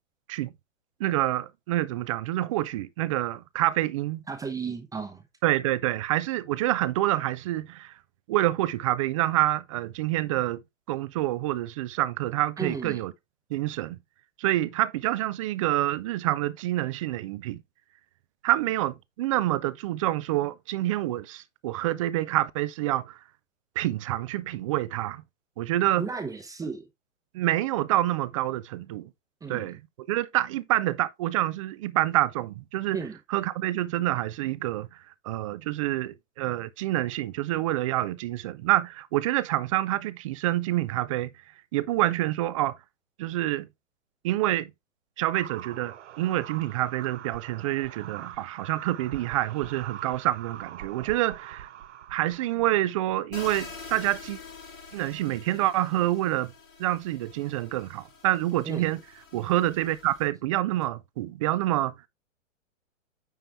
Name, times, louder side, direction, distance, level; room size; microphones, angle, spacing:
voice 1, 1.0-4.2 5.4-7.9 8.3-10.6 10.9-13.1 13.5-14.0 14.4-17.6 18.4-23.2 23.8-25.2 25.6-26.1 27.3-29.1 29.5-29.8 30.1-33.0 33.3-35.0 35.2-41.3 41.7-42.8 43.2-43.7 44.2-44.7 45.2-51.7 52.1-54.4 54.9-56.5 56.8-59.0 59.3-61.9, right 15 dB, 25° right, 0.4 m, -27 dB
voice 2, 4.3-5.2 12.6-13.0 26.0-26.9 29.4-29.7 32.9-33.2 58.6-58.9, right 5 dB, 10° right, 0.7 m, -34 dB
sound 1, 45.2-53.3, right 11 dB, 65° right, 0.8 m, -44 dB
sound 2, 53.3-60.3, left 4 dB, 85° left, 3.3 m, -46 dB
9.2 x 4.4 x 3.4 m
hypercardioid pair, 120°, 39 cm